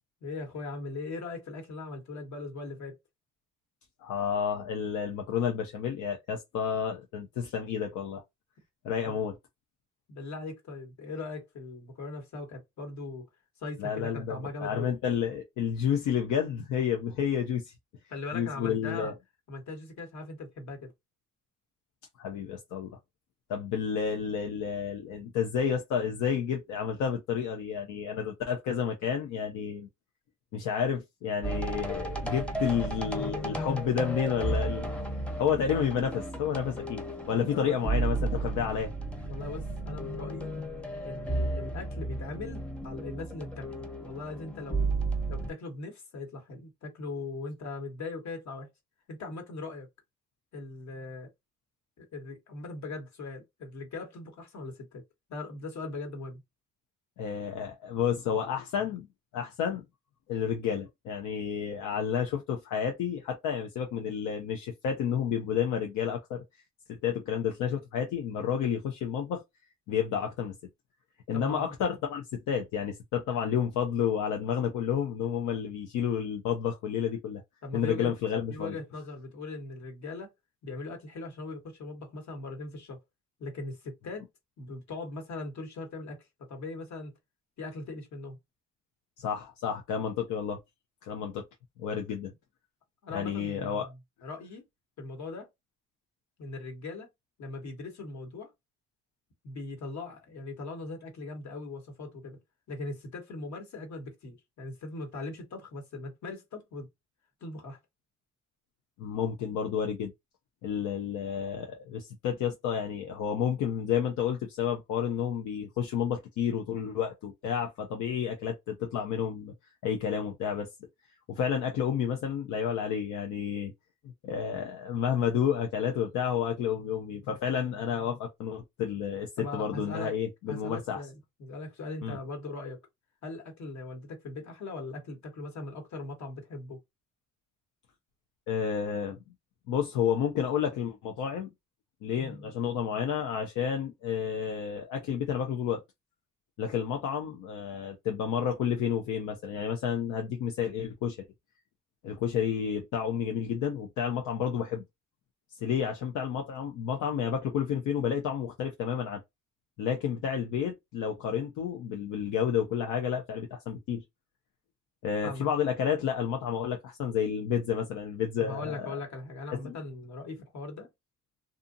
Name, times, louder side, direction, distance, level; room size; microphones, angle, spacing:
voice 1, 0.2-3.0 10.1-13.3 13.6-15.0 18.1-19.1 19.5-20.9 37.3-37.7 39.3-40.5 41.0-44.9 45.3-48.7 49.1-49.9 50.5-51.3 52.0-55.0 55.3-56.4 71.3-71.7 77.6-78.1 78.5-80.3 80.6-83.0 83.4-84.2 84.6-87.1 87.6-88.4 93.0-94.6 95.0-95.5 96.4-97.1 97.4-98.5 99.4-102.4 102.7-106.9 107.4-107.8 129.4-130.1 130.5-132.8 133.2-136.8 142.2-142.5 165.2-165.5 168.4-170.9, left 3 dB, 65° left, 1.3 m, -40 dB
voice 2, 4.0-8.2 8.8-9.4 13.8-17.7 18.3-19.1 22.2-23.0 23.5-29.9 30.5-34.9 35.4-38.9 57.2-59.1 59.3-59.8 60.3-66.4 66.9-69.4 69.9-70.5 71.3-77.4 77.7-78.8 89.2-90.6 91.1-91.4 91.8-92.3 93.1-93.9 109.0-110.1 110.6-119.5 119.8-120.7 121.3-123.7 124.2-131.0 132.0-132.2 138.5-139.2 139.7-141.5 142.0-145.8 146.6-151.3 152.0-154.8 155.6-159.2 159.8-164.0 165.0-168.8 169.5-169.8, left 8 dB, 85° left, 0.6 m, -30 dB
sound 1, 31.4-45.5, right 2 dB, 5° left, 0.7 m, -33 dB
2.7 x 2.4 x 2.5 m
cardioid pair, 90°, 30 cm